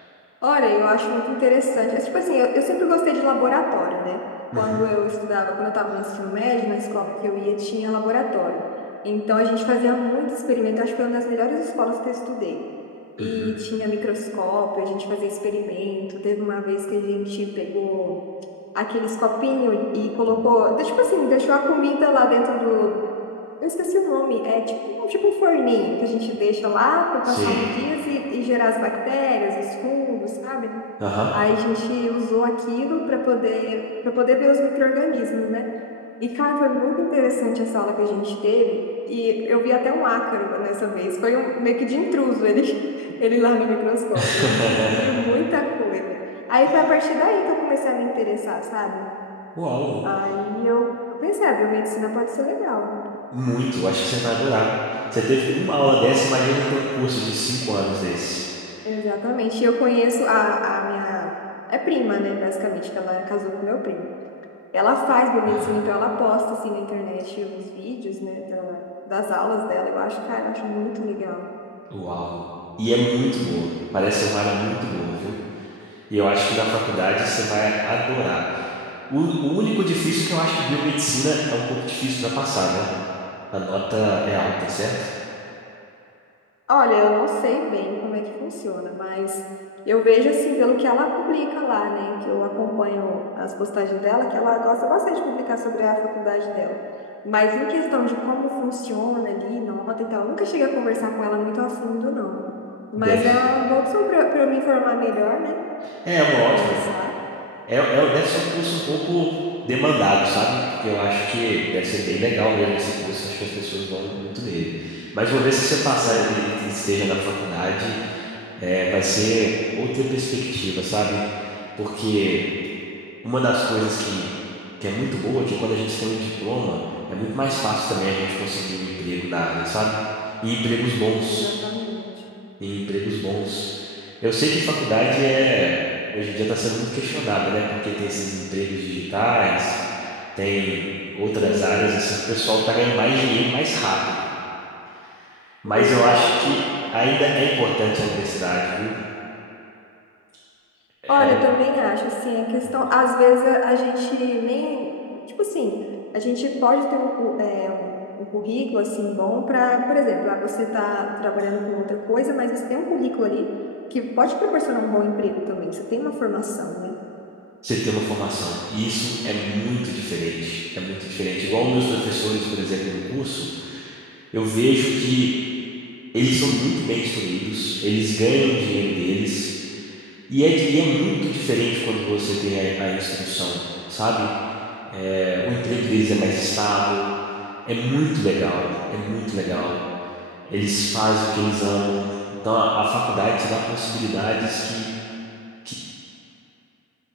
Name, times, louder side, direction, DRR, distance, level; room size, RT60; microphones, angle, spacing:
voice 1, 0.4-4.2 4.6-8.6 9.0-12.6 13.2-18.2 18.7-23.0 23.6-30.7 31.3-35.7 36.2-46.2 46.5-49.1 50.0-50.9 51.2-53.0 58.8-61.3 61.7-64.1 64.7-71.5 86.7-89.3 89.9-96.8 97.2-102.4 102.9-105.6 106.5-107.1 116.0-116.6 131.3-132.2 141.4-141.9 145.7-146.6 151.1-155.8 156.1-163.5 163.9-167.0 171.4-171.8, left 3 dB, 60° left, 4 dB, 0.4 m, -21 dB
voice 2, 13.2-13.5 27.3-27.6 31.0-31.3 44.1-45.1 49.6-50.0 53.3-58.4 58.8-58.9 71.9-72.4 72.8-75.4 75.8-78.8 79.1-82.9 83.5-85.1 103.0-103.3 105.8-106.8 107.7-109.3 109.6-122.4 123.2-124.3 124.8-131.5 132.6-135.7 136.1-140.9 141.1-144.3 145.6-146.6 146.9-148.9 151.0-151.4 167.6-174.0 174.3-175.3 176.1-183.6 183.9-184.6 184.9-189.8 190.5-192.2 192.4-194.9 195.6-195.7, right 1 dB, 15° right, -6 dB, 0.5 m, -22 dB
8.0 x 4.9 x 3.2 m, 2.8 s
head